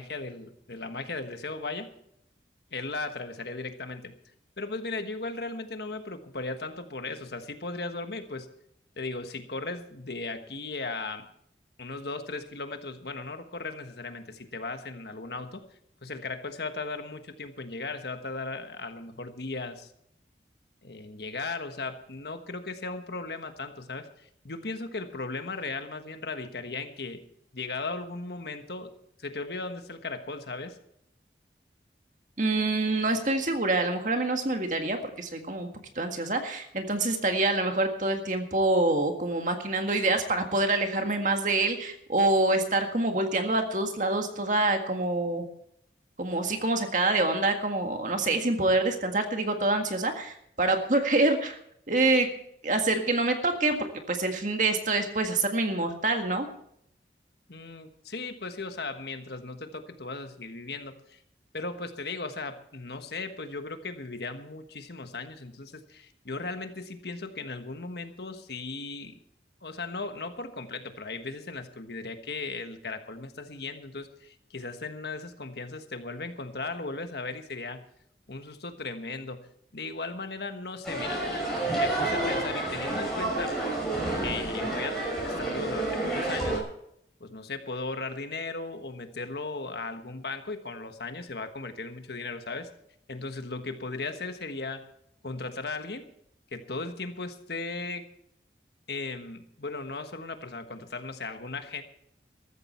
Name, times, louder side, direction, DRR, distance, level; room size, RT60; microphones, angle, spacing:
voice 1, 0.0-1.9 2.7-4.1 4.6-8.5 9.0-11.3 11.8-15.6 16.0-19.9 20.8-27.2 27.5-28.9 29.2-30.8 57.5-61.2 61.5-69.1 69.6-77.8 78.3-79.5 79.7-81.2 81.6-83.6 84.2-86.6 87.2-92.7 93.1-94.9 95.2-96.1 96.5-98.1 98.9-101.8, left 3 dB, 70° left, 7 dB, 1.4 m, -37 dB
voice 2, 32.4-35.7 36.0-45.5 46.2-51.6 51.9-52.3 52.6-53.8 54.1-56.5, right 2 dB, 45° right, 5 dB, 1.8 m, -26 dB
sound 1, 80.8-86.6, right 2 dB, 5° left, 6.0 m, -29 dB
14.0 x 14.0 x 4.4 m, 0.70 s
head